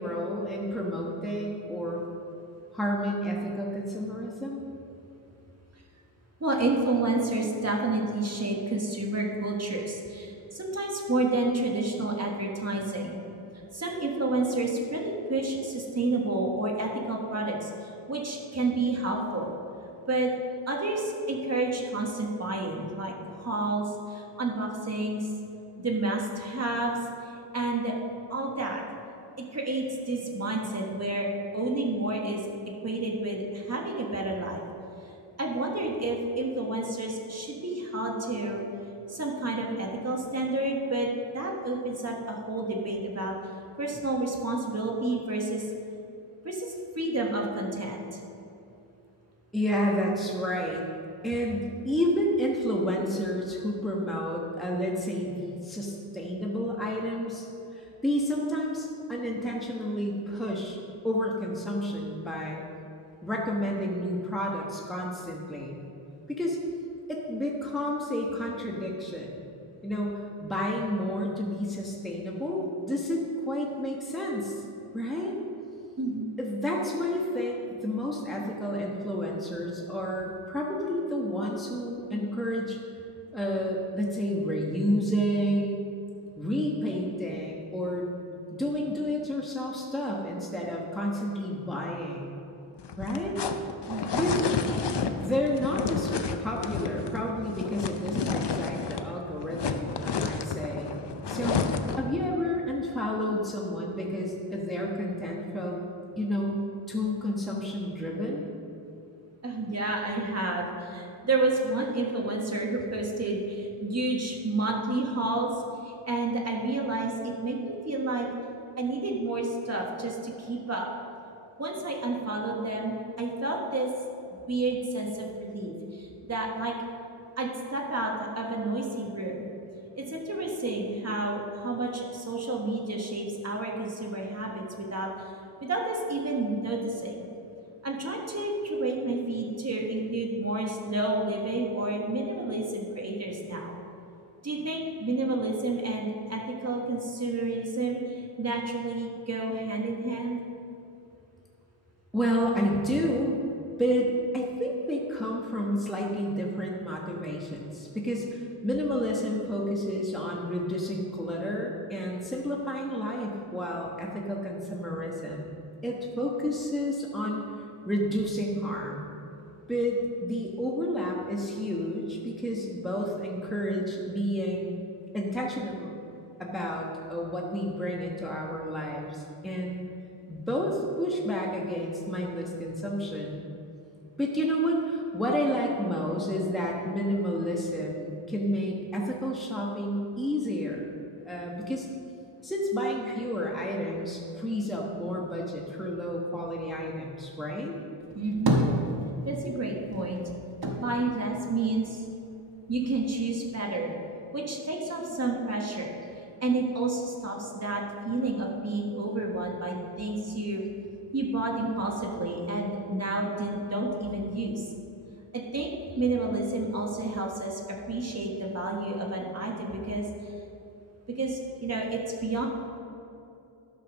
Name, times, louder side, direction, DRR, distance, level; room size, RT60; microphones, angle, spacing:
voice 1, 0.0-2.0 2.7-4.6 49.5-50.9 51.2-57.5 57.7-60.8 61.0-62.6 63.2-65.8 66.3-66.6 67.1-69.4 69.8-74.6 74.9-75.4 76.4-82.8 83.3-85.8 86.4-88.1 88.5-92.2 93.0-93.4 94.1-94.3 95.2-96.1 96.4-101.0 101.3-105.8 106.2-108.4 152.1-153.3 153.8-165.5 165.8-167.5 167.8-169.1 169.7-174.8 175.1-176.0 176.4-179.8 180.3-183.4 184.2-190.9 191.2-191.9 192.4-197.7, equal, ahead, -3 dB, 1.1 m, -30 dB
voice 2, 6.4-13.2 13.7-19.5 20.1-20.3 20.7-25.3 25.8-27.9 28.3-28.8 29.4-31.3 31.5-32.4 32.8-34.6 35.4-38.6 39.1-41.1 41.3-43.3 43.8-45.7 46.4-48.2 76.0-76.3 93.9-94.1 109.4-118.3 118.8-120.9 121.6-123.9 124.5-126.7 127.4-129.5 130.0-135.1 135.6-137.2 137.8-143.7 144.4-150.4 198.1-198.6 199.2-200.3 200.8-202.0 202.7-203.9 204.3-206.0 206.4-210.6 211.1-214.7 215.3-215.7 216.0-220.1 221.1-222.4, right 2 dB, 30° right, 0 dB, 1.5 m, -30 dB
sound 1, 92.8-99.1 99.4-102.1, left 5 dB, 55° left, 0.7 m, -31 dB
sound 2, 198.0-199.5 199.8-202.2 202.5-203.4, right 1 dB, 45° right, 1.3 m, -30 dB
12.0 x 5.6 x 6.3 m, 2.7 s
wide cardioid pair, 135°, 50 cm